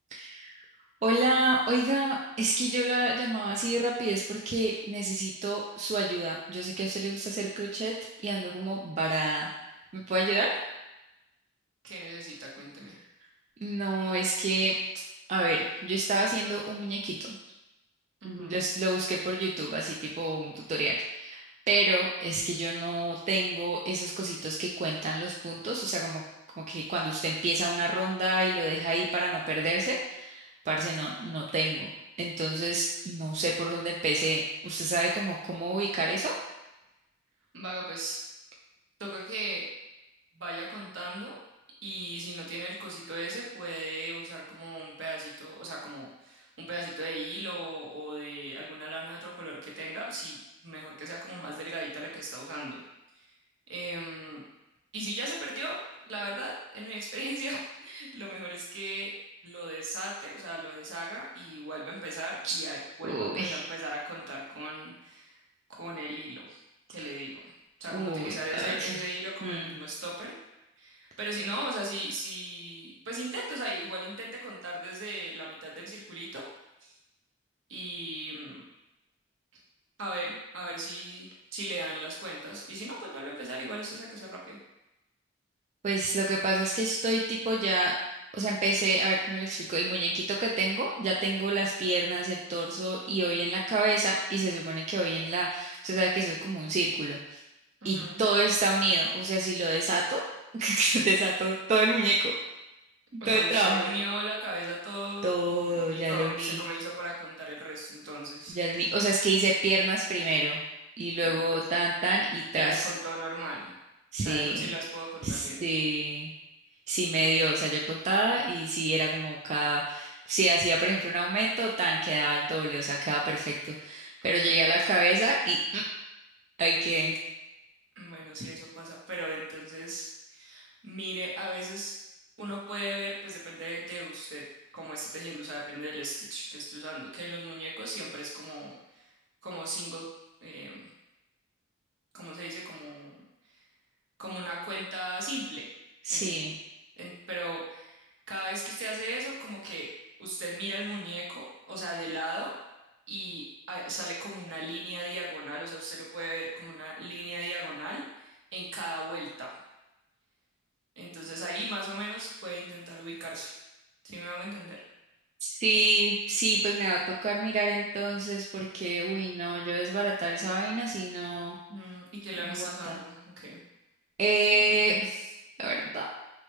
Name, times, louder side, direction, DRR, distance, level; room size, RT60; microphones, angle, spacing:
voice 1, 0.1-0.5 1.0-7.9 8.2-9.5 9.9-10.5 13.6-14.7 15.3-17.4 18.2-21.4 21.7-26.2 26.6-31.9 32.2-36.3 62.4-62.5 63.0-63.7 67.9-69.0 69.4-69.7 85.8-87.9 88.3-97.4 97.8-100.2 100.5-102.3 103.2-103.9 105.2-106.6 108.5-110.6 111.0-112.9 114.1-114.7 115.2-116.3 116.9-125.9 126.6-127.1 146.0-146.5 165.4-171.6 172.5-173.0 174.2-175.3 175.6-176.0, right 2 dB, 35° right, -2 dB, 0.3 m, -28 dB
voice 2, 11.8-13.0 18.2-18.6 37.5-38.2 39.0-39.7 40.3-41.3 41.8-52.8 53.7-54.4 54.9-55.8 56.1-59.1 59.4-65.4 65.7-66.6 66.9-67.5 67.8-70.3 70.8-76.4 76.8-76.9 77.7-78.6 80.0-84.6 97.8-98.2 103.2-105.3 105.6-108.6 111.2-111.7 112.5-113.7 114.2-115.6 124.2-124.7 128.0-131.9 132.4-134.4 134.7-139.0 139.4-140.0 140.4-140.9 142.1-143.2 144.2-145.6 146.1-146.4 147.0-149.9 150.2-152.5 153.1-159.5 161.0-163.5 164.0-164.8 168.5-168.6 171.7-173.6, right 1 dB, 80° right, -3 dB, 0.9 m, -38 dB
4.7 x 2.1 x 3.0 m, 0.94 s
head